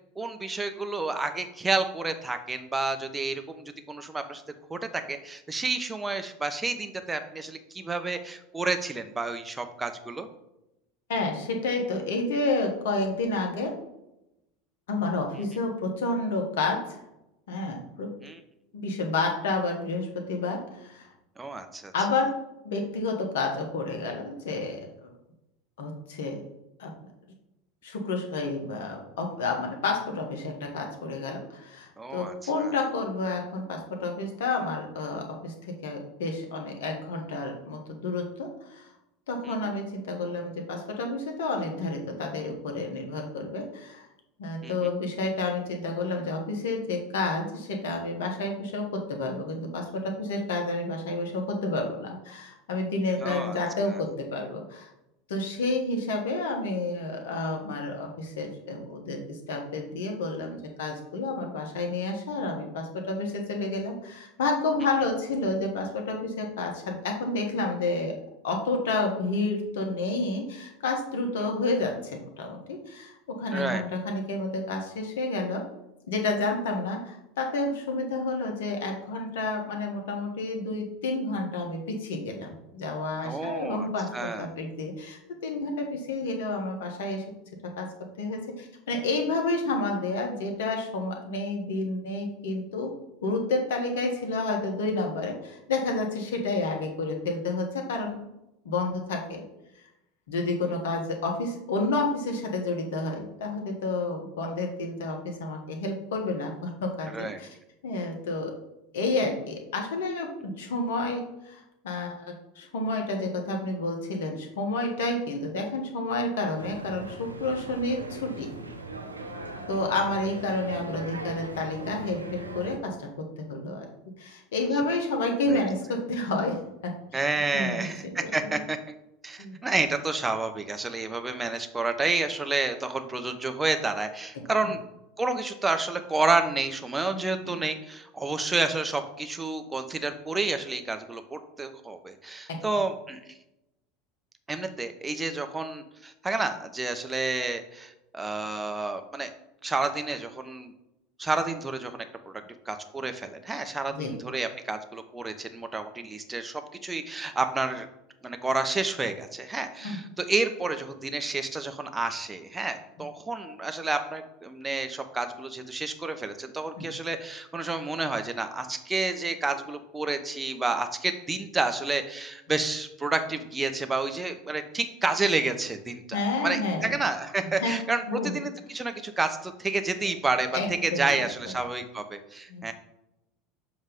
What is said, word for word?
কোন বিষয়গুলো আগে খেয়াল করে থাকেন বা যদি এরকম যদি কোন সময় আপনার সাথে ঘটে থাকে, তো সেই সময়ে বা সেই দিনটাতে আপনি আসলে কিভাবে করেছিলেন বা ওই সব কাজগুলো? হ্যাঁ, সেটাই তো। এই যে কয়েকদিন আগে আমার হুম, হুম, অফিসেও প্রচন্ড কাজ। হ্যাঁ? প্র হুম। বিশে বারটা আবার বৃহস্পতিবার। ও আচ্ছা, আচ্ছা। আবার ব্যক্তিগত কাজও পড়ে গেল যে হচ্ছে আপনার শুক্র স এই বা অফ আ মানে পাসপোর্ট অফিসে একটা কাজ পড়ে গেল। ও তো আচ্ছা। কোনটা করব এখন পাসপোর্ট অফিসটা আমার আ অফিস থেকে বেশ অনেক এক ঘন্টার মতো দূরত্ব। হুম, তখন হুম, আমি চিন্তা করলাম যে পাসপোর্ট অফিসে তো অনির্ধারিত তাদের উপরে নির্ভর করবে। আ হুম, তো হুম। বিষয়টা আমি চিন্তা করলাম যে অফিসের যে কাজ সেটা আমি বাসায় বসেও করতে পারব। কিন্তু পাসপোর্ট অফিসের কাজ আমি বাসায় বসেও করতে পারব না। আমি দিনের ও কাজ রাতেও আচ্ছা। করতে পারব। তো সেই হিসাবে আমি আ আমার অফিসের এ ওদের স্টাফদের দিয়ে বললাম যে, "কাজগুলো আমার বাসায় নিয়ে আসা।" আর আমি পাসপোর্ট অফিসে চলে গেলাম। ভাগ্য হুম, হুম। ভালো ছিল যে পাসপোর্ট অফিসের কাজ সাদ এখন দেখলাম যে অতটা ভিড় তো নেই। কাজ দ্রুত হুম, হয়ে যাচ্ছে মোটামুটি। ওখানে রাইট। ঘন্টা খানেকের মধ্যে কাজ শেষ হয়ে গেল। যেটা জানতাম না। তাতে সুবিধা হলো যে এক ঘন্টা মানে মোটামুটি দুই তিন ঘন্টা আমি পিছিয়ে গেলাম। যাওয়া ও আসা এবং আচ্ছা। পাসপোর্ট অফিস দিয়ে। তো তিন ঘন্টা পিছিয়ে গেলেও আমার বাসায় এসে কিছুটা কাজ করতে হয়েছে। মানে এইভাবেই সামাল দেয়া যেটা সময় নেই, দিন নেই কিন্তু গুরুত্বের তালিকায় ছিল হয়তো দুই নম্বরে। দেখা যাচ্ছে সেটাই আগে করে ফেলতে হচ্ছে কারণ বন্ধ থাকে। যদি কোন কাজ অফিস অন্য অফিসের সাথে জড়িত হয়, তাহলে তো বন্ধের দিন তো অফিস আমাকে হেল্প করবে না কোন কাজে। রাইট। হ্যাঁ, তো এই আরকি। আসলে সময় আ সময়টা যে কথা আপনি বলছিলেন, সময়টাই কিন্তু দেখেন সময়ের কারণে কারণ শুক্র, শনির ছুটি। তো আমার এই কারণে অগ্রাধিকারের তালিকা হেরফের করে কাজটা করতে হলো আরকি। এইভাবেই সবাইকেই বুঝতে ম্যানেজ পারছি। করতে হয়। হ্যাঁ। হ্যাঁ, সেটাই। হুম, না এটা তো স্বাভাবিক। আসলে এভাবে ম্যানেজ করাটাই আসলে তখন প্রযোজ্য হয়ে দাঁড়ায়। কারণ একদম। কোন কিছু তো আসলে করার নেই, সময়ও যেহেতু নেই, অবশ্যই আসলে সবকিছু কনসিডার করেই আসলে এই কাজগুলো করতে হবে। তো একদম। এমনিতে এই যে যখন থাকে না যে আসলে আ মানে সারাদিনে যখন সারাদিন ধরে যখন একটা প্রোডাক্টিভ কাজ করে ফেলেন, হ্যাঁ? জি। সারাদিন ধরে আপনি কাজগুলো করেছেন। মোটামুটি লিস্টের সবকিছুই আপনার মানে করা শেষ হয়ে গেছে, হ্যাঁ? হুম, তো এরপরে যখন দিনের শেষটা যখন আসে, হ্যাঁ? হুম, তখন আসলে আপনার এমনে সব কাজগুলো যেহেতু শেষ করে ফেলেছেন, তখন কি হুম, আসলে কোন সময় মনে হয় যে না আজকে যে কাজগুলো করেছি বা আজকের দিনটা আসলে হুম। বেশ প্রোডাক্টিভ গিয়েছে বা ওই যে মানে ঠিক কাজে লেগেছে দিনটা। হ্যাঁ, মানে হ্যাঁ। থাকে না? হ্যাঁ, কারণ খুব। প্রতিদিনই তো কিছু না কিছু কাজ তো থেকে যেতেই পারে বা থেকে একদম, যায় আসলে একদম। স্বাভাবিকভাবে। হুম। হ্যাঁ,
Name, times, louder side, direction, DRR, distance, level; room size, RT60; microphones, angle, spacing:
voice 1, 0.2-4.4 4.7-10.3 18.2-18.4 21.4-21.9 32.0-32.3 39.4-39.6 44.6-44.7 53.2-53.6 71.4-71.5 73.5-73.8 83.2-84.5 107.1-107.4 125.5-125.7 127.1-128.8 129.2-134.8 135.2-143.2 144.5-149.3 149.6-150.7 151.2-152.3 152.7-157.9 158.2-182.7, right 3 dB, 15° right, 7 dB, 0.8 m, -30 dB
voice 2, 11.1-13.7 14.9-17.0 17.5-18.1 18.7-21.1 21.9-22.3 22.6-25.1 25.8-26.4 26.8-26.9 27.8-38.9 39.3-44.0 44.4-54.9 55.3-68.1 68.4-75.6 76.1-87.2 87.8-87.9 88.2-92.9 93.2-98.2 98.6-99.4 100.3-107.5 107.8-108.5 108.9-118.5 119.7-123.9 124.2-127.2 127.5-128.6 129.4-129.6 134.6-134.7 137.1-137.6 142.5-142.6 153.9-154.2 159.8-160.0 166.8-166.9 176.1-176.9 177.6-177.8 178.1-178.3 180.5-181.5 182.5-182.6, left 2 dB, 65° left, 3 dB, 1.4 m, -30 dB
sound 1, 116.6-122.8, right 2 dB, 85° right, 0.6 m, -39 dB
7.4 x 3.1 x 5.2 m, 0.89 s
figure-of-eight pair, 75°, 0 cm